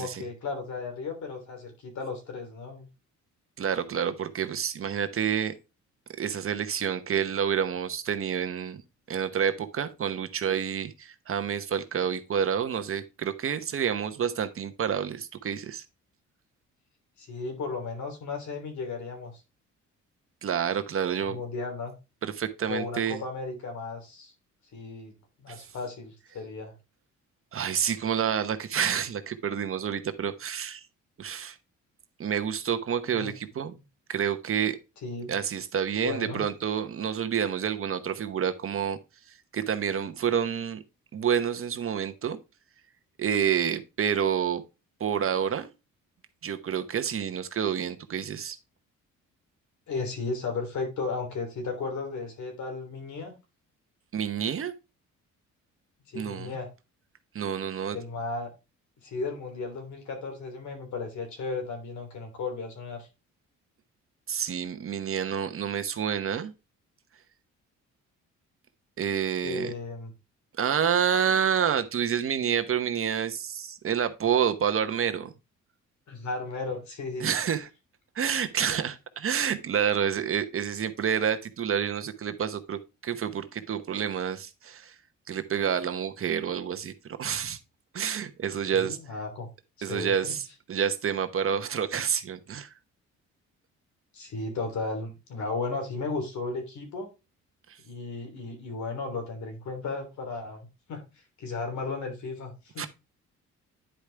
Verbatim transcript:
Sí, Porque, sí. claro, o sea, de arriba, pero o sea, cerquita a los tres, ¿no? Claro, claro, porque pues imagínate esa selección que la hubiéramos tenido en, en otra época, con Lucho ahí, James, Falcao y Cuadrado, no sé, creo que seríamos bastante imparables. ¿Tú qué dices? Sí, por lo menos una semi llegaríamos Claro, claro, al yo Mundial, ¿no? O una Copa perfectamente. América más, sí, más fácil sería. Ay, sí, como la, la que, la que perdimos ahorita, pero uf, me gustó cómo quedó el Mm, equipo. Creo que sí, así está bien. De bueno, pronto nos olvidamos de alguna otra figura como que también fueron buenos en su momento, eh, pero por ahora yo creo que así nos quedó bien. ¿Tú qué dices? eh, sí, está perfecto, aunque si te acuerdas de ese tal Miñía, ¿Miñía? sí, No, Miñía, no, no, no. el más, sí, del Mundial dos mil catorce ese me, me parecía chévere también, aunque nunca volvió a sonar. Sí, Miñía no, no me suena. Eh, Eh, Ah, tú dices Minía, pero Minía es el apodo, Pablo Armero. Armero, sí, Claro, ese, e- ese siempre era titular, yo no sé qué le pasó, creo que fue porque tuvo problemas que le pegaba a la mujer o algo así, pero eso ya sí, es, ah, co- eso ya se- es, ya es tema para otra ocasión. sí, total. Ah, bueno, así me gustó el equipo y, y, y bueno, lo tendré en cuenta para quizás armarlo en el FIFA.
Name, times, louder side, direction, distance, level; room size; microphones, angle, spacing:
voice 1, 0.0-2.9 17.2-19.3 21.2-21.9 22.6-24.3 24.7-25.1 25.4-26.7 33.1-33.3 35.0-35.4 36.0-36.4 49.9-53.3 56.1-56.7 57.9-58.5 59.0-63.1 69.4-70.1 76.1-77.3 88.5-89.5 89.8-90.3 94.1-97.1 97.8-101.0 101.4-102.8, left 3 dB, 70° left, 3.2 m, -35 dB
voice 2, 3.6-5.5 6.2-8.8 9.1-15.8 20.4-21.4 22.2-23.2 25.5-25.7 27.5-30.8 31.2-31.6 32.2-33.7 34.1-34.8 35.3-39.0 39.5-40.8 41.1-42.4 43.2-44.6 45.0-45.7 46.4-48.6 54.1-54.7 56.1-56.6 57.3-58.0 64.3-66.5 69.0-69.7 70.6-75.3 77.2-77.7 78.2-84.9 85.3-86.9 87.2-87.6 87.9-89.0 89.8-92.7 102.8-102.9, right 8 dB, 45° right, 1.0 m, -28 dB
10.0 x 4.9 x 3.3 m
cardioid pair, 90°, 30 cm